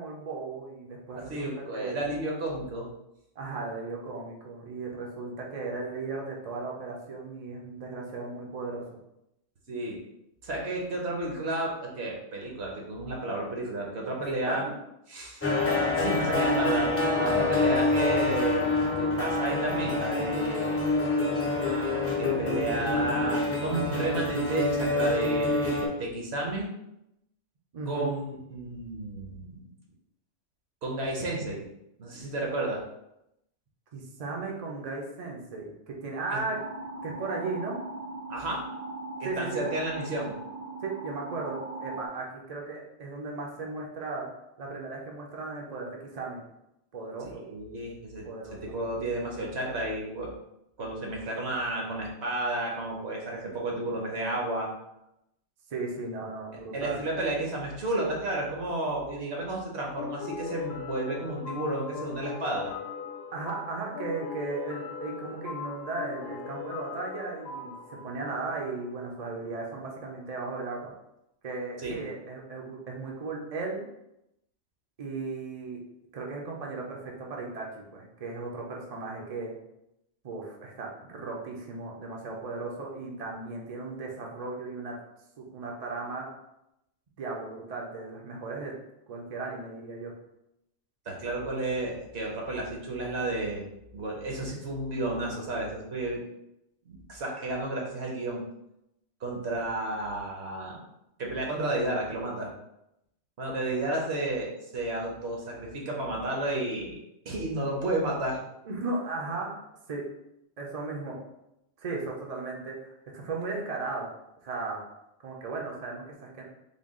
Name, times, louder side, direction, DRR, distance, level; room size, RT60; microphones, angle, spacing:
voice 1, 0.0-2.0 3.4-8.9 14.2-14.7 27.7-28.1 33.9-36.6 37.0-37.8 39.2-39.6 40.8-44.3 44.6-46.5 46.9-47.4 48.3-48.7 55.7-57.0 63.3-70.9 71.4-73.8 75.0-75.8 76.1-79.6 80.2-85.0 85.4-86.3 87.2-88.8 89.1-90.2 108.7-109.6 109.9-110.1 110.6-111.2 111.8-114.1 114.4-114.8 115.2-116.4, right 3 dB, 45° right, -1 dB, 0.5 m, -36 dB
voice 2, 1.3-2.9 9.7-10.0 10.4-14.6 15.1-16.9 17.2-18.7 19.0-20.8 22.2-26.7 27.9-29.7 30.8-31.7 32.0-32.8 36.3-36.4 38.3-38.6 39.2-40.4 47.2-48.2 48.6-50.3 50.8-54.7 56.7-62.7 71.8-72.0 91.1-93.6 93.9-96.2 96.9-98.4 99.2-100.8 101.2-102.5 103.4-106.9 107.2-108.4, right 2 dB, 65° right, -2 dB, 1.1 m, -32 dB
sound 1, 15.4-25.9, left 2 dB, 15° left, 0.5 m, -26 dB
sound 2, 36.4-42.1, right 2 dB, 90° right, 2.0 m, -39 dB
sound 3, 59.9-69.2, left 5 dB, 65° left, 0.7 m, -39 dB
3.6 x 2.3 x 3.6 m, 0.84 s
omnidirectional pair, 1.3 m